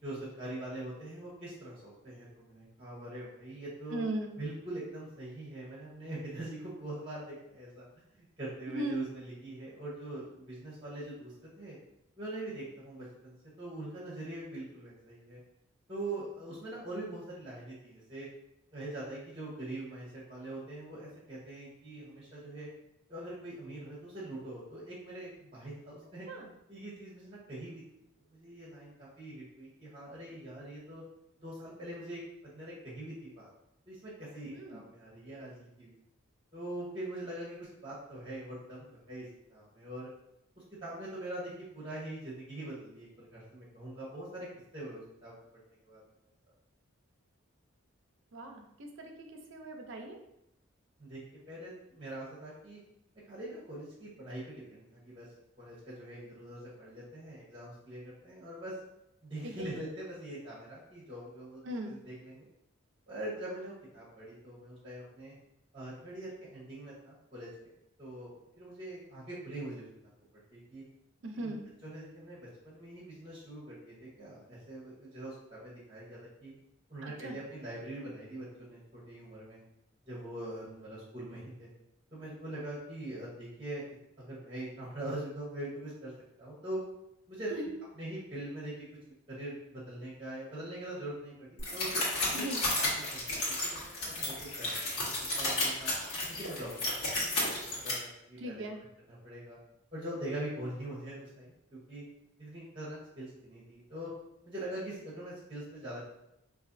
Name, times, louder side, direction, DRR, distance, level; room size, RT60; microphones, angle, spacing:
voice 1, 0.0-4.0 4.4-7.9 8.1-11.8 12.2-15.4 15.9-18.3 18.7-22.7 23.1-26.4 26.7-27.8 28.3-31.0 31.4-33.5 33.9-36.0 36.5-40.1 40.8-44.5 44.7-45.3 45.8-46.0 51.0-51.2 51.5-52.8 53.3-55.3 55.6-58.7 59.2-61.6 61.9-62.5 63.1-65.3 65.7-67.5 68.0-68.3 68.6-69.9 70.5-70.8 71.3-71.5 71.8-76.5 76.9-79.6 80.1-81.7 82.1-83.8 84.2-86.1 86.4-86.8 87.3-87.7 87.9-88.9 89.3-91.9 92.3-92.5 93.0-93.8 94.1-95.9 96.4-97.1 97.5-98.6 99.1-99.6 99.9-102.0 102.4-104.1 104.4-106.0, right 1 dB, 25° right, -6 dB, 0.8 m, -43 dB
voice 2, 3.9-4.3 8.7-9.0 26.3-26.5 34.4-34.8 48.3-50.2 59.4-59.7 61.6-61.9 71.2-71.6 77.0-77.3 87.5-87.7 92.3-92.6 98.4-98.8, right 1 dB, 65° right, 3 dB, 0.5 m, -39 dB
sound 1, 91.6-97.9, left 1 dB, 85° left, 1.1 m, -32 dB
4.1 x 2.5 x 2.6 m, 0.83 s
head